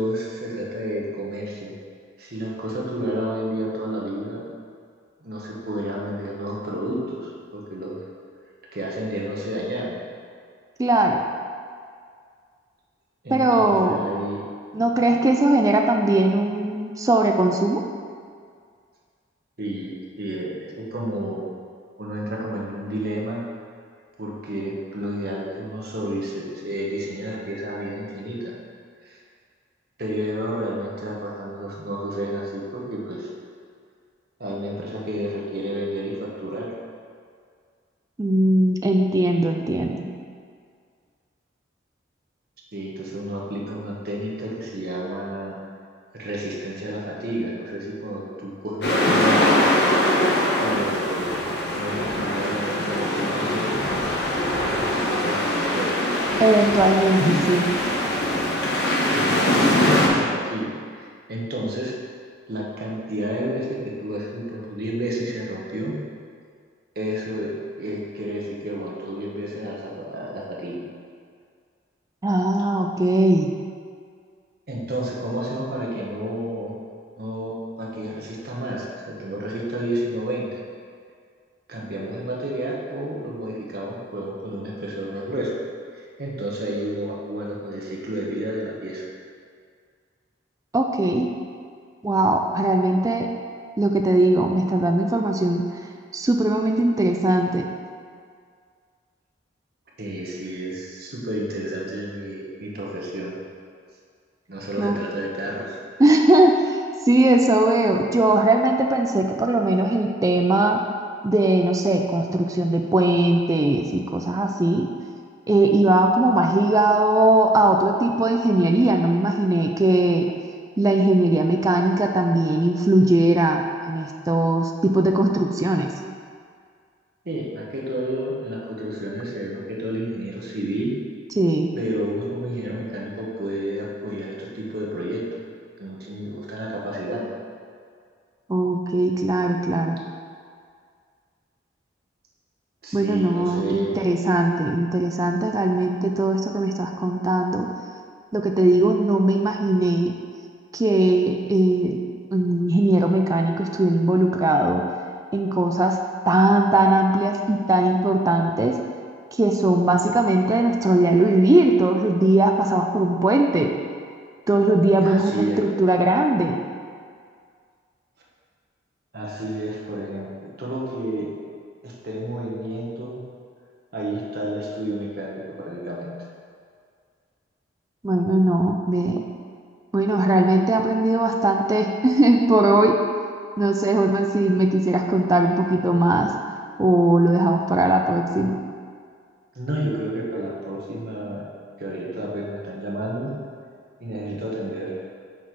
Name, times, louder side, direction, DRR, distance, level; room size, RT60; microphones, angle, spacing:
voice 1, 0.0-1.7 2.2-4.4 5.2-8.0 8.7-10.0 13.2-14.4 19.6-19.9 20.2-21.5 22.0-23.4 24.2-28.5 29.0-29.2 30.0-33.3 34.4-36.7 42.7-45.6 46.1-49.8 50.6-53.9 54.4-56.0 59.1-62.0 62.5-66.0 66.9-70.8 74.7-76.8 77.2-80.6 81.7-85.6 85.9-89.0 100.0-103.4 104.5-105.8 127.2-130.9 131.8-135.4 135.8-137.3 142.8-143.9 165.0-165.7 169.1-171.3 171.8-173.2 173.9-176.2 189.5-191.5 191.8-193.4 194.0-195.0, right 1 dB, 55° right, -3 dB, 1.0 m, -30 dB
voice 2, 10.8-11.2 13.3-14.0 14.7-17.8 38.2-40.0 56.4-57.7 72.2-73.5 90.7-91.3 92.0-93.3 93.8-95.6 96.1-97.6 104.8-105.0 106.0-106.6 107.1-110.8 111.2-114.9 115.5-120.3 120.8-125.9 131.4-131.7 138.5-140.0 142.9-147.7 148.3-150.1 150.7-152.0 152.3-154.8 155.3-156.0 156.3-158.8 159.4-163.7 164.5-166.6 178.0-179.2 179.9-183.0 183.6-186.3 186.8-188.6, right 1 dB, 20° right, 3 dB, 0.3 m, -19 dB
sound 1, 48.8-60.1, left 1 dB, 60° left, 1.0 m, -22 dB
6.2 x 4.2 x 4.6 m, 2.1 s
head